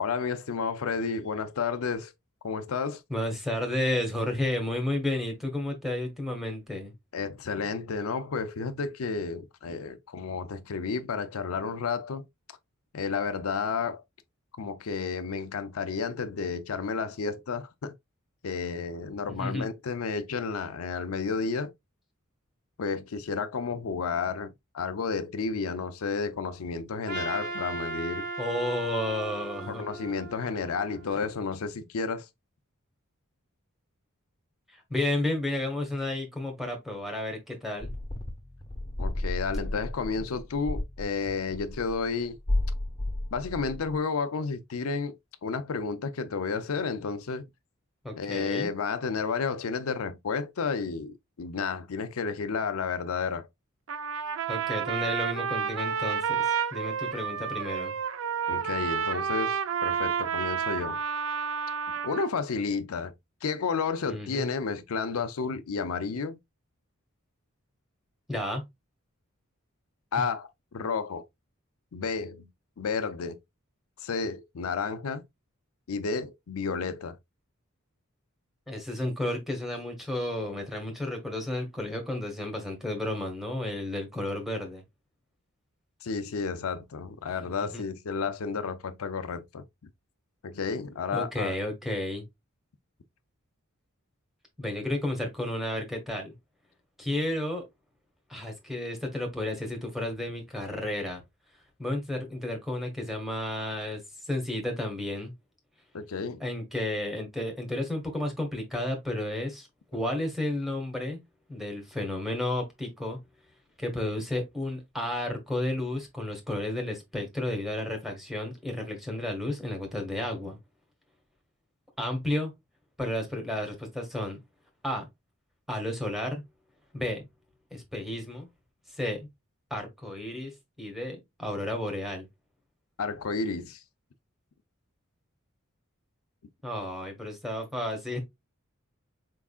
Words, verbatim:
Hola, mi estimado Freddy, buenas tardes, ¿cómo estás? Buenas tardes, Jorge. Muy, muy bien. ¿Y tú cómo te ha ido últimamente? Excelente, ¿no? Pues fíjate que eh, como te escribí para charlar un rato, eh, la verdad como que me encantaría antes de echarme la siesta, eh, normalmente me echo en la, eh, al mediodía, pues quisiera como jugar algo de trivia, no sé, de conocimiento general para medir el Oh, conocimiento general y todo eso, no sé si quieras. bien, bien, bien. Hagamos una ahí como para probar a ver qué tal. Ok, dale, entonces comienzo tú. Eh, yo te doy. Básicamente el juego va a consistir en unas preguntas que te voy a hacer, entonces Ok. eh, van a tener varias opciones de respuesta y, y nada, tienes que elegir la, la verdadera. Ok, tendré lo mismo contigo entonces. Dime tu pregunta primero. Ok, entonces, perfecto, comienzo yo. Una facilita. ¿Qué color se Ujú. obtiene mezclando azul y amarillo? Ya. A, rojo, B, verde, C, naranja y D, violeta. Ese es un color que suena mucho, me trae muchos recuerdos en el colegio cuando hacían bastantes bromas, ¿no? El del color verde. Sí, sí, exacto. La verdad, sí, sí es la opción de respuesta correcta. Ok, ahora, Ok, ah, ok. Ven, yo quiero comenzar con una a ver qué tal. Quiero. Ah, es que esta te lo podría hacer si tú fueras de mi carrera. Voy a intentar, intentar con una que sea más sencillita también, ok. en que en, te- en teoría es un poco más complicada, pero es ¿cuál es el nombre del fenómeno óptico que produce un arco de luz con los colores del espectro debido a la refracción y reflexión de la luz en las gotas de agua? Amplio, pero las, pre- las respuestas son A, halo solar, B, espejismo, C, arco iris y D, aurora boreal. Arco iris. Ay, pero estaba fácil.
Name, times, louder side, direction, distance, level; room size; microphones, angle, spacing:
voice 1, 0.0-2.1 2.4-3.0 7.1-12.2 12.9-14.0 14.6-17.9 18.4-21.7 22.8-28.3 29.7-32.3 39.0-42.4 43.3-45.1 45.4-47.5 48.2-53.5 58.5-61.0 62.0-63.1 63.4-66.4 70.1-71.2 71.9-72.5 72.8-73.4 74.0-75.2 75.9-77.2 86.0-89.6 90.4-91.5 105.9-106.4 133.0-133.8, left 5 dB, 80° left, 0.5 m, -31 dB
voice 2, 3.1-6.9 19.4-19.7 28.4-29.8 34.7-37.9 48.0-48.7 54.5-57.9 64.1-64.5 68.3-68.6 78.7-84.8 87.6-87.8 91.1-92.2 94.6-96.3 97.0-97.6 98.3-101.2 101.8-104.0 104.3-105.3 106.4-109.7 109.9-111.2 111.5-113.2 113.8-120.6 122.0-122.5 123.0-124.4 124.8-125.1 125.7-126.4 126.9-127.3 127.7-128.5 128.9-129.3 129.7-132.3 136.6-138.2, left 1 dB, ahead, 1.4 m, -32 dB
Trumpet, 27.1-31.4, right 3 dB, 50° right, 1.9 m, -37 dB
sound 1, 37.8-42.2 42.5-43.9, left 1 dB, 20° left, 0.8 m, -33 dB
Trumpet 2, 53.9-62.3, right 7 dB, 65° right, 0.5 m, -30 dB
4.6 x 3.6 x 2.4 m
head